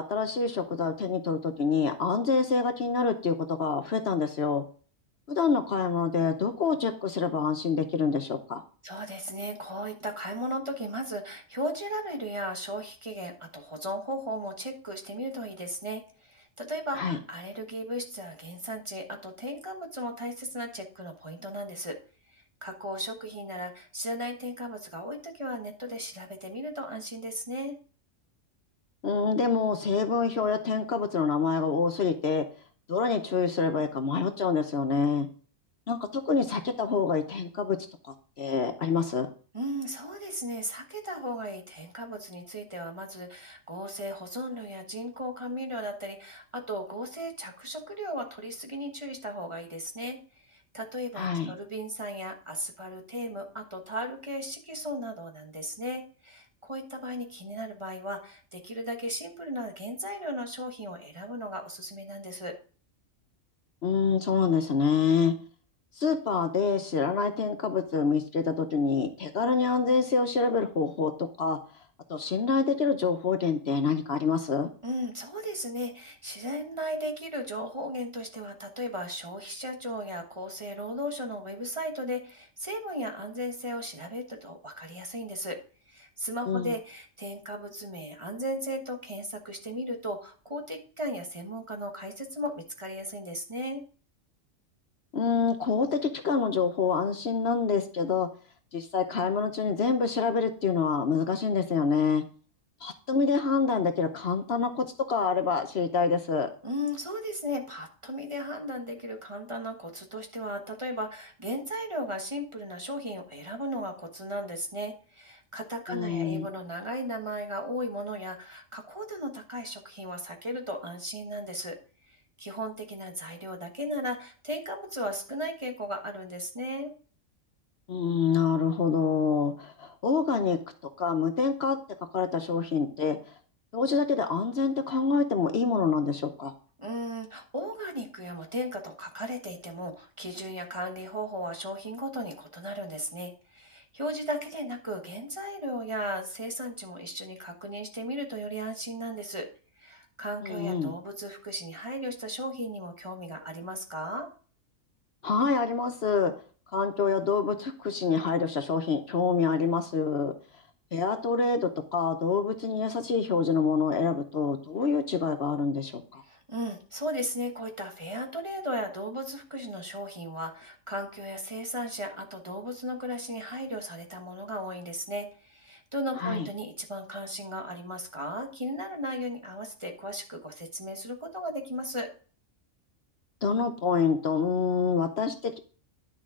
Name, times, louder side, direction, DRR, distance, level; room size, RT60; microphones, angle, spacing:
voice 1, 0.0-4.6 5.3-8.6 16.9-17.2 29.0-32.5 32.9-35.3 35.9-37.8 38.4-39.3 51.2-51.5 63.8-65.3 66.0-71.6 72.1-74.7 86.5-86.7 95.1-98.3 98.7-102.2 102.8-106.5 115.9-116.5 127.9-130.6 131.0-131.8 132.1-133.2 133.7-136.5 150.4-150.9 155.2-156.3 156.7-160.3 160.9-166.2 176.2-176.5 183.4-185.6, left 5 dB, 55° left, 7 dB, 1.0 m, -26 dB
voice 2, 8.8-22.0 22.3-27.7 39.5-50.2 50.5-62.5 74.8-85.6 85.9-93.8 106.6-121.7 122.4-126.9 136.8-149.5 149.8-154.3 166.3-182.1, equal, 25° right, 3 dB, 1.3 m, -36 dB
10.5 x 6.2 x 3.7 m, 0.40 s
omnidirectional pair, 1.3 m